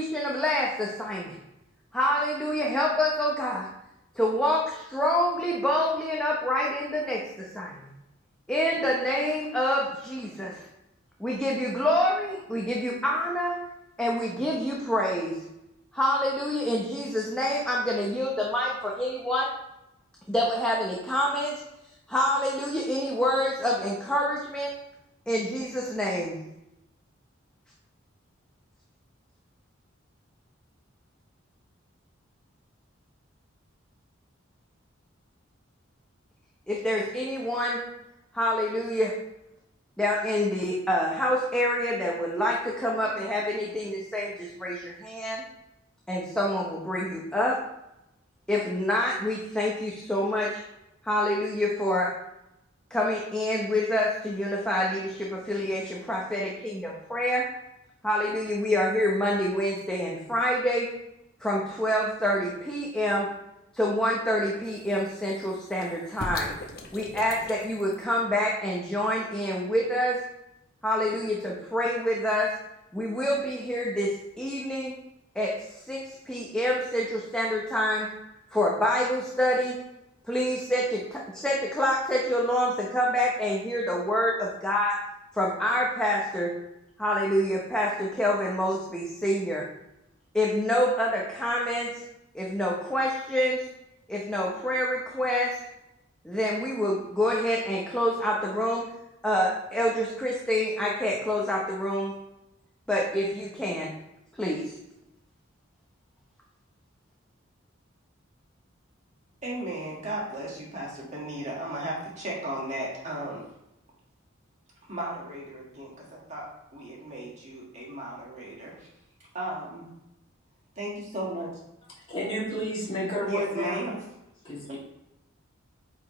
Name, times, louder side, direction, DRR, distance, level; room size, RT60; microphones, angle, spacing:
voice 1, 0.0-1.4 1.9-3.7 4.1-7.9 8.5-10.6 11.2-13.6 14.0-15.4 15.9-19.5 20.3-21.6 22.1-24.7 25.3-26.4 36.7-37.8 38.3-39.2 40.0-45.4 46.1-47.6 48.5-50.6 51.0-52.1 52.9-57.4 58.0-60.9 61.4-63.3 63.7-66.5 66.9-70.2 70.8-72.5 72.9-74.9 75.3-75.6 75.9-78.1 78.5-79.8 80.3-84.9 85.3-86.5 87.0-89.6 90.3-91.9 92.3-93.7 94.1-95.6 96.2-98.8 99.2-102.1 102.9-103.9 104.4-104.6, left 1 dB, 5° left, -4 dB, 0.9 m, -27 dB
sound 1, 64.6-68.0, left 2 dB, 50° left, 1.0 m, -41 dB
voice 2, 109.4-113.4 114.9-116.5 116.7-118.9 119.3-119.8 120.8-121.5 123.2-124.0, right 1 dB, 35° right, -3 dB, 1.8 m, -35 dB
voice 3, 122.1-123.8 124.4-124.7, equal, 25° left, -6 dB, 2.5 m, -31 dB
8.8 x 5.0 x 3.2 m, 0.87 s
head